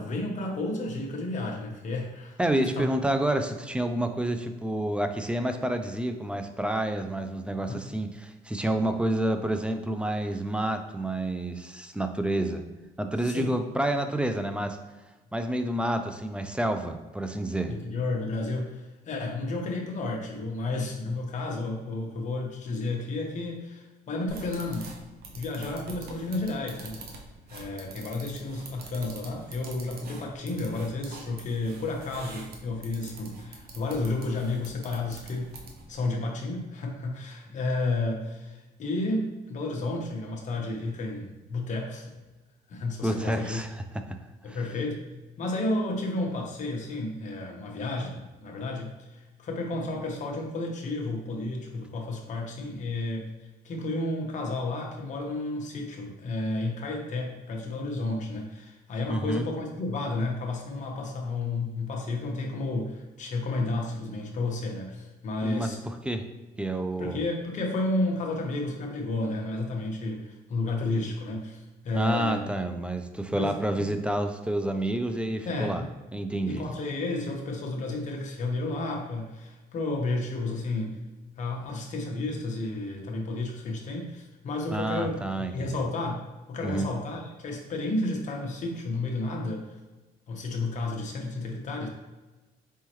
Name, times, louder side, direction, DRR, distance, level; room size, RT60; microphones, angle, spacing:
voice 1, 0.0-2.9 7.7-7.9 13.2-13.5 17.7-24.9 25.3-27.0 27.5-35.5 35.9-42.2 42.7-43.6 44.4-53.3 53.6-65.8 67.0-72.4 73.3-73.8 75.5-75.9 76.4-81.0 81.4-89.7 90.3-91.9, left 2 dB, 45° left, 0 dB, 1.0 m, -32 dB
voice 2, 2.4-12.6 13.0-14.8 15.3-17.8 43.0-44.2 44.5-44.6 59.1-59.5 65.4-66.2 66.6-67.2 71.9-75.8 76.1-76.7 84.7-85.8 86.6-86.9, right 1 dB, 5° right, 7 dB, 0.3 m, -29 dB
sound 1, 24.3-35.9, right 3 dB, 65° right, 0.9 m, -46 dB
4.2 x 3.7 x 3.0 m, 1.2 s
cardioid pair, 110°, 17 cm